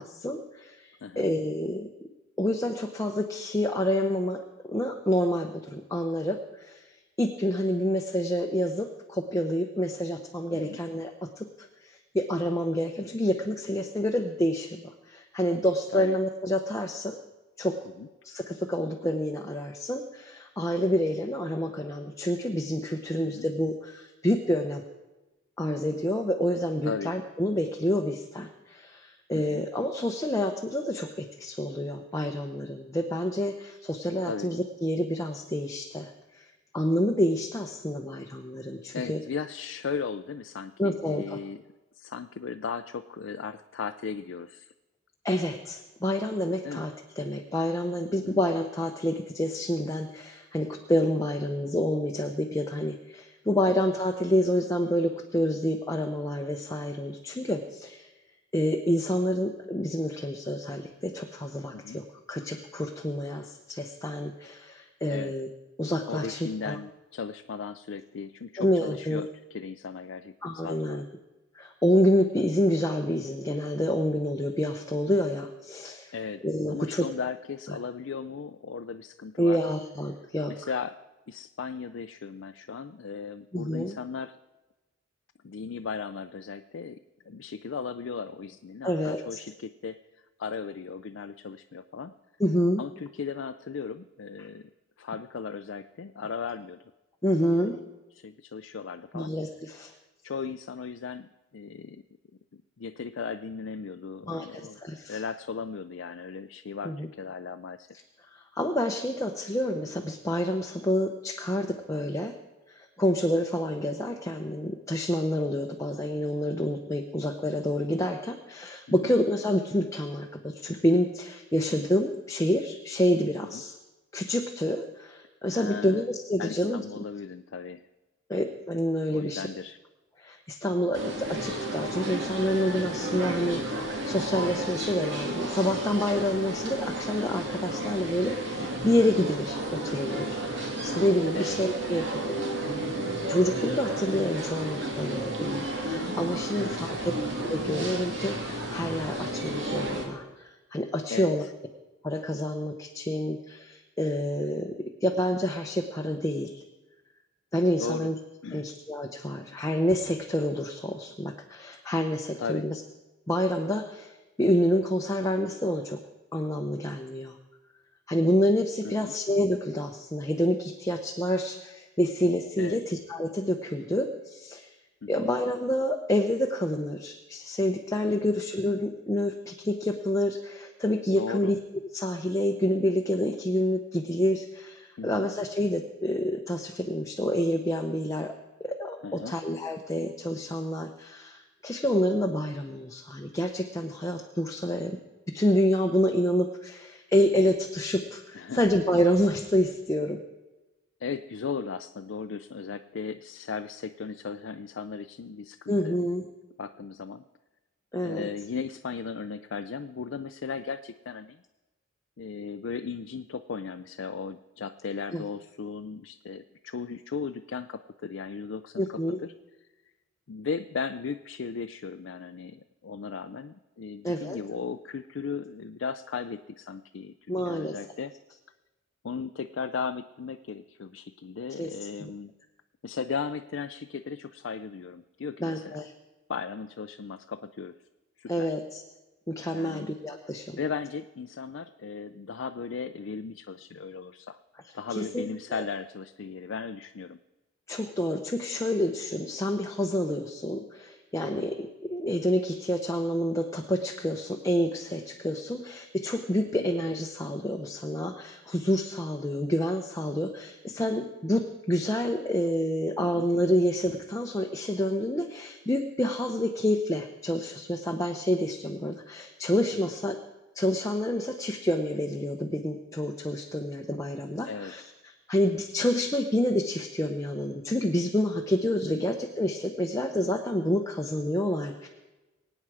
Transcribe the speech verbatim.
Hı hı. Eee, o yüzden çok fazla kişiyi arayamamanı normal bulurum, anlarım. İlk gün, hani, bir mesajı yazıp, kopyalayıp, mesaj atmam Hı hı. gerekenleri atıp, bir aramam gereken çünkü yakınlık seviyesine göre değişir bu. Hani, dostlarına Tabii. mesaj atarsın, çok Hı hı. sıkı fıkı olduklarını yine ararsın. Aile bireylerini aramak önemli. Çünkü bizim Hı hı. kültürümüzde bu büyük bir önem arz ediyor ve o yüzden Tabii. büyükler bunu bekliyor bizden. Hı hı. Eee, ama sosyal hayatımıza da çok etkisi oluyor bayramların ve bence sosyal Tabii. hayatımızdaki yeri biraz değişti. Anlamı değişti aslında bayramların çünkü Evet, biraz şöyle oldu değil mi sanki? Nasıl oldu? Eee, sanki böyle daha çok, eee, artık tatile gidiyoruz. Evet, bayram demek Değil mi? tatil demek. Bayramda biz Hı bu hı. bayram tatile gideceğiz, şimdiden, hani, kutlayalım bayramımızı, olmayacağız deyip ya da, hani, bu Hı hı. bayram tatildeyiz, o yüzden böyle kutluyoruz deyip aramalar vesaire oldu. Çünkü, eee, insanların bizim ülkemizde özellikle çok fazla Hı vakti hı. yok. Kaçıp kurtulmaya, stresten, Evet. eee, O uzaklaşmaya. rutinden, çalışmadan sürekli çünkü Değil çok mi? Hani çalışıyor Türkiye'de insanlar gerçekten sağ olsunlar. Aynen. on günlük bir izin güzel bir izin. Genelde on gün oluyor, bir hafta oluyor ya. Evet Eee, ama bu işte çok onu da herkes güzel. alabiliyor mu? Orada bir sıkıntı var. Yok, yok. Mesela İspanya'da yaşıyorum ben şu an. Eee, Hı burada hı. insanlar dini bayramlarda özellikle bir şekilde alabiliyorlar o izinlerini. Hatta çoğu Evet. şirket de ara veriyor, o günlerde çalışmıyor falan. Hı hı. Ama Türkiye'de ben hatırlıyorum, eee, fabrikalar özellikle ara vermiyordu. Hı hı. Eee, sürekli çalışıyorlardı falan. Maalesef, Çoğu insan o yüzden, eee, yeteri kadar dinlenemiyordu, eee, maalesef. relaks olamıyordu yani. Öyle bir şey Hı var hı. Türkiye'de hâlâ maalesef. Ama ben şeyi de hatırlıyorum mesela biz bayram sabahı çıkardık böyle, komşuları falan gezerken, taşınanlar oluyordu bazen yine onları da unutmayıp uzaklara doğru giderken Hı hı. bakıyorduk mesela bütün dükkânlar kapalı. Çünkü benim yaşadığım şehir şeydi Hı hı. biraz, küçüktü. Mesela bir dönem Ha, sen istedi canım İstanbul'da büyüdün tabii. Evet, aynen O öyle bir şey. yüzdendir. İstanbul evet, açıktı daha çünkü insanların o gün aslında, hani, sosyalleşmesi de lazım. Sabahtan bayramlaşılır, akşam da arkadaşlarla, böyle, bir yere gidilir, oturulur. İşte, ne bileyim, bir Evet. şeyler yapılır. Çocukluğumda hatırlıyorum çoğunlukla kapalı olduğunu ama şimdi fark ettim ve görüyorum ki her yer açmak zorunda. Hani, açıyorlar Evet. para kazanmak için. Eee, ya, bence her şey para değil. Bence Doğru. insanların gerçekten ihtiyacı var. Her ne sektör olursa olsun bak, her ne sektörün Tabii. mesela bayramda bir ünlünün konser vermesi de bana çok anlamlı gelmiyor. Hani, bunların hepsi Hı biraz hı. şeye döküldü aslında, hedonik ihtiyaçlar vesilesiyle Evet. ticarete döküldü. Hı Ya, hı. bayramda evde de kalınır, işte, sevdiklerle Hı hı. görüşülür, piknik yapılır. Tabii ki yakın bir Doğru. sahile günübirlik ya da iki günlük gidilir. Hı Ben hı. mesela şeyi de, eee, tasvip etmiyorum, işte, o Airbnb'ler, eee, Hı hı. otellerde çalışanlar. Keşke onların da bayramı olsa, hani, gerçekten hayat dursa ve bütün dünya buna inanıp el ele tutuşup sadece bayramlaşsa istiyorum. Evet, güzel olurdu aslında, doğru diyorsun. Özellikle servis sektöründe çalışan insanlar için bir Hı sıkıntı hı. baktığımız zaman. Eee, Evet. Yine İspanya'dan örnek vereceğim. Burada mesela gerçekten, hani, eee, böyle incin top oynar mesela o caddelerde Evet. olsun, işte, çoğu çoğu dükkân kapatır, yani yüzde Hı doksanı hı. kapatır ve ben büyük bir şehirde yaşıyorum, yani, hani, ona rağmen. Eee, dediğin gibi Evet, o kültürü, eee, biraz kaybettik sanki Türkiye'de maalesef. özellikle. Onu tekrar devam ettirmek gerekiyor bir şekilde. Emm, Kesinlikle. Mesela devam ettiren şirketlere çok saygı duyuyorum. Diyor ki Ben de. mesela, "Bayramda çalışılmaz, kapatıyoruz." Süper. Evet. Mükemmel Yani bir yaklaşım. ve bence insanlar, eee, daha böyle verimli çalışır öyle olursa. Hani, daha böyle Kesinlikle. benimserler çalıştığı yeri. Ben öyle düşünüyorum. Çok doğru. Çünkü şöyle düşün, sen bir haz alıyorsun. Yani, hedonik ihtiyaç anlamında tapa çıkıyorsun, en yükseğe çıkıyorsun ve çok Hı büyük bir hı. enerji sağlıyor bu sana. Huzur sağlıyor, güven sağlıyor ve Hı sen hı. bu güzel, eee, Hı hı. anları yaşadıktan sonra işe döndüğünde büyük bir haz ve keyifle çalışıyorsun. Mesela ben şey de istiyorum bu arada, Hı hı. çalışmasa çalışanlara mesela çift yövmiye veriliyordu benim çoğu çalıştığım yerde bayramda. Evet. Hani, biz çalışmayıp yine de çift yövmiye alalım. Çünkü biz bunu hak ediyoruz ve gerçekten işletmeciler de zaten bunu kazanıyorlar.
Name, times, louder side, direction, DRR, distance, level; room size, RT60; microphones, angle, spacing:
voice 1, 0.0-1.9 2.4-17.2 17.6-17.8 18.2-24.8 25.6-39.2 40.8-41.4 45.2-58.1 58.5-62.0 62.3-65.5 65.8-66.8 68.6-69.2 70.4-71.0 71.5-76.1 76.4-77.0 79.4-80.5 83.5-84.0 88.8-89.4 92.4-92.8 97.2-97.8 99.1-99.9 104.2-105.2 106.8-107.1 108.3-112.3 112.7-123.8 124.1-126.8 128.3-129.5 130.2-140.4 140.8-142.4 143.3-147.1 147.4-151.4 152.0-156.6 157.5-158.1 158.5-162.8 163.3-166.0 166.3-167.4 168.1-174.7 175.1-181.6 181.9-195.0 195.3-200.2 205.7-206.2 207.9-208.3 215.1-215.2 218.8-219.2 224.0-224.4 227.3-227.8 231.6-231.7 232.0-232.1 235.4-235.9 238.3-238.8 239.3-240.6 244.9-245.3 247.7-251.6 251.9-270.2 270.5-274.8 275.3-281.9, equal, 15° left, 3 dB, 0.8 m, -28 dB
voice 2, 29.3-29.6 34.2-34.5 38.9-41.6 41.9-44.7 46.6-46.9 48.2-48.4 61.7-62.0 65.1-65.3 66.1-70.3 70.6-71.0 76.1-76.4 76.7-79.6 80.5-81.0 81.3-84.4 85.4-87.0 87.3-90.0 90.4-92.1 92.8-94.7 95.0-96.8 97.7-97.8 98.1-99.3 100.2-102.0 102.5-107.9 119.0-119.1 123.5-123.6 125.5-126.1 126.4-127.9 129.1-129.8 139.2-139.3 141.3-141.6 146.5-146.8 151.1-151.5 157.8-158.1 158.4-158.7 162.4-162.7 168.8-169.1 172.6-172.8 175.0-175.3 178.2-178.3 181.2-181.5 185.0-185.3 189.0-189.3 198.3-198.6 201.0-206.0 206.6-207.2 208.0-211.4 212.2-219.0 220.3-227.1 227.5-228.1 229.0-232.3 232.8-235.8 236.3-237.8 238.2-238.5 239.5-239.9 240.6-244.4 244.7-247.2 251.2-251.5 256.6-256.7 263.0-263.3 274.4-274.7 278.9-279.0, left 5 dB, 70° left, 8 dB, 0.4 m, -36 dB
sound 1, 130.9-150.0, right 1 dB, 65° right, 2.5 m, -32 dB
23.5 x 9.1 x 4.9 m, 1.1 s
head